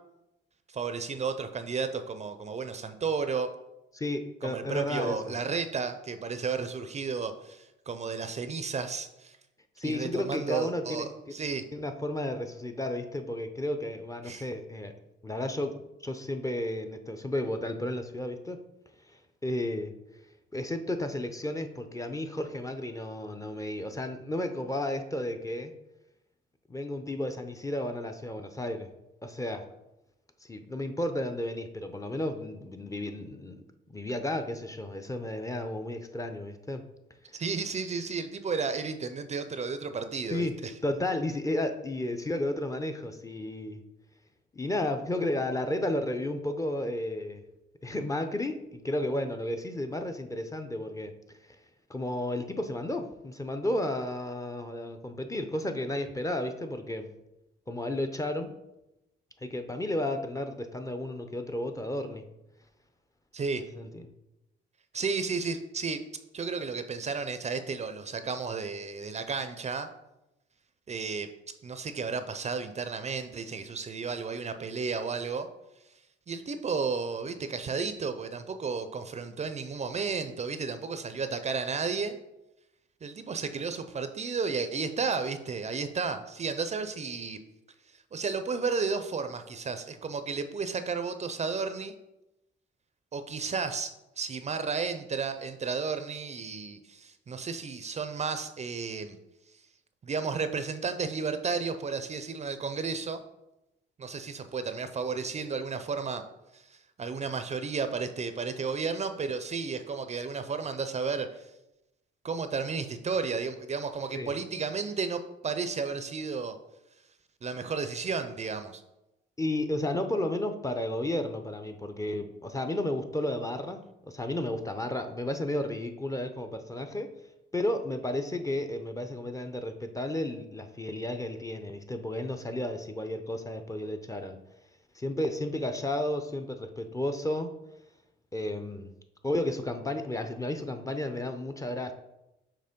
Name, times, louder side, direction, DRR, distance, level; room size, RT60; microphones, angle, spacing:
voice 1, 0.7-3.5 4.4-9.4 9.8-11.6 14.2-14.5 37.3-40.7 63.3-63.6 64.9-66.0 66.3-69.9 70.9-71.3 71.6-75.5 76.3-82.2 83.0-87.4 88.1-91.9 93.1-99.2 100.0-103.2 104.0-106.2 106.5-111.5 112.2-116.6 117.4-118.8, right 5 dB, 35° right, 9 dB, 0.5 m, -33 dB
voice 2, 3.9-5.4 9.8-11.1 11.7-14.9 15.2-15.7 16.0-18.6 19.4-19.9 20.5-25.7 26.7-28.9 29.2-29.7 30.4-36.8 40.3-43.8 44.5-47.4 47.8-51.1 51.9-57.1 57.7-58.5 59.4-62.2 63.6-64.1 114.1-114.3 119.4-127.1 127.5-134.4 134.9-137.6 138.3-138.9 139.2-141.9, left 1 dB, 15° left, 6 dB, 0.6 m, -33 dB
6.7 x 3.0 x 5.1 m, 0.91 s
cardioid pair, 90°, 20 cm